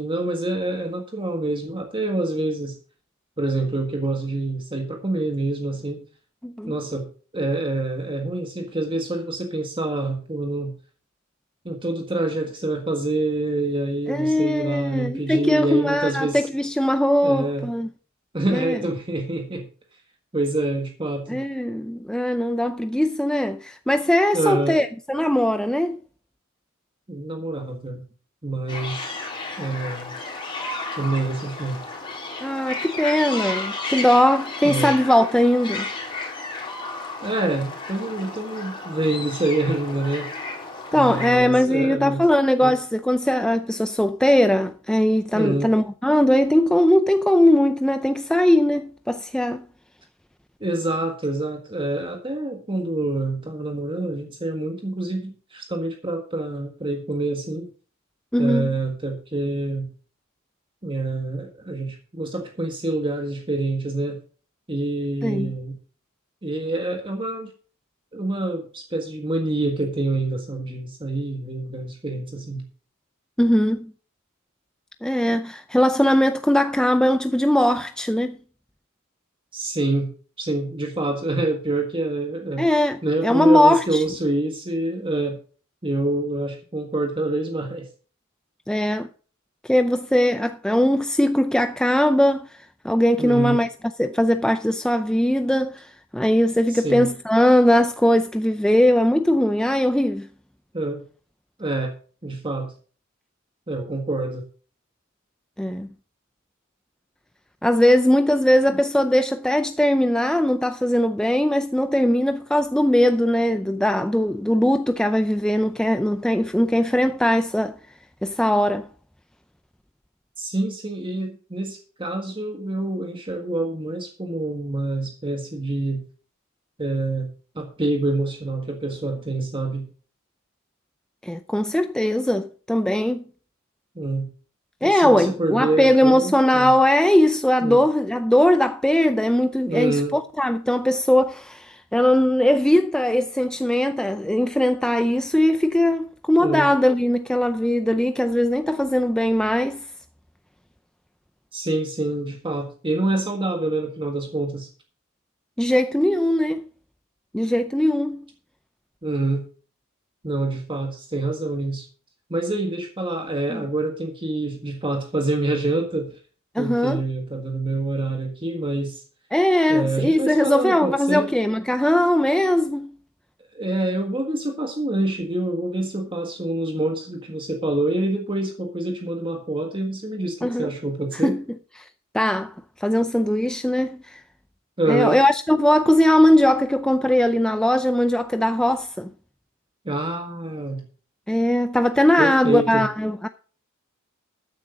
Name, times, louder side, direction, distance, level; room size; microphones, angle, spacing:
voice 1, 0.0-2.8 3.4-6.0 6.7-7.1 7.3-10.8 11.6-16.5 17.2-17.7 18.3-19.7 20.3-21.4 24.3-24.8 27.1-28.0 28.4-29.3 29.6-30.2 30.9-31.8 34.6-35.0 37.2-40.3 40.9-42.3 42.6-42.8 45.3-45.7 50.6-57.7 58.4-59.9 60.8-64.2 64.7-65.8 66.4-67.5 68.1-72.6 79.5-82.7 83.0-85.4 85.8-87.9 93.2-93.6 96.7-97.1 100.7-101.0 101.6-101.9 102.2-102.7 103.7-104.4 108.7-108.8 120.4-126.0 126.8-127.3 127.5-129.9 133.9-134.3 134.8-136.7 137.6-137.8 139.7-140.2 146.4-146.7 151.5-154.7 159.0-159.4 160.2-161.9 162.3-166.1 166.6-169.0 169.7-171.3 173.5-181.4 184.8-185.2 189.8-190.8 192.2-192.9, right 2 dB, 25° right, 1.6 m, -26 dB
voice 2, 14.1-17.9 18.5-18.8 21.3-26.0 32.4-35.9 40.9-49.6 58.3-58.7 65.2-65.5 73.4-73.9 75.0-78.4 82.6-84.0 88.7-89.1 89.6-93.7 94.0-100.3 105.6-105.9 107.6-117.8 118.2-118.9 131.2-133.2 134.8-149.8 155.6-156.7 157.3-158.2 163.5-163.6 166.5-167.0 169.3-172.9 180.4-180.7 181.2-181.4 181.8-181.9 182.1-182.5 182.8-184.2 184.9-189.1 191.3-193.3, left 1 dB, 5° left, 0.5 m, -20 dB
sound 1, 28.7-41.4, left 3 dB, 25° left, 4.2 m, -33 dB
14.0 x 9.9 x 3.9 m
head